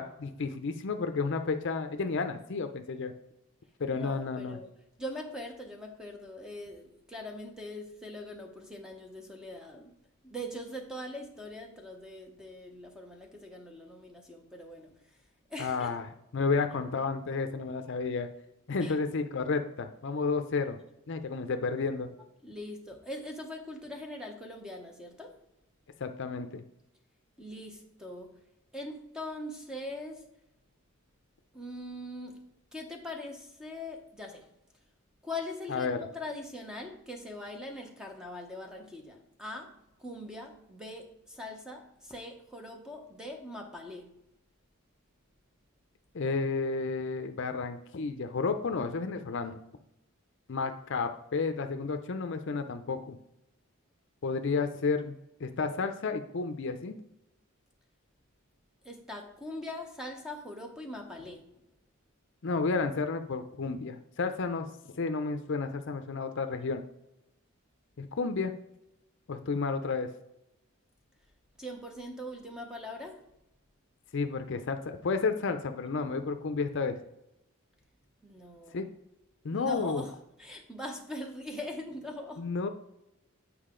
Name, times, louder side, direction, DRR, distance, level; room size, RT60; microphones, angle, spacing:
voice 1, 0.0-3.1 3.8-4.6 15.6-16.0 16.3-18.3 18.7-20.8 21.1-22.1 26.0-26.6 35.7-36.0 46.1-49.6 50.5-53.2 54.2-55.1 55.4-56.9 62.4-64.7 65.0-66.8 68.0-68.5 69.3-70.1 74.1-77.0 78.7-78.8 79.4-80.1 82.4-82.7, left 4 dB, 55° left, 8 dB, 0.5 m, -31 dB
voice 2, 3.9-4.7 5.0-9.9 10.2-14.9 15.5-15.9 18.8-19.0 22.4-25.3 27.4-28.3 28.7-30.3 31.5-32.4 32.7-34.5 35.2-44.1 58.8-61.5 71.6-73.2 78.2-78.9 79.5-80.1 80.4-82.5, left 1 dB, 5° right, 2 dB, 0.8 m, -42 dB
8.5 x 4.7 x 3.7 m, 0.86 s
head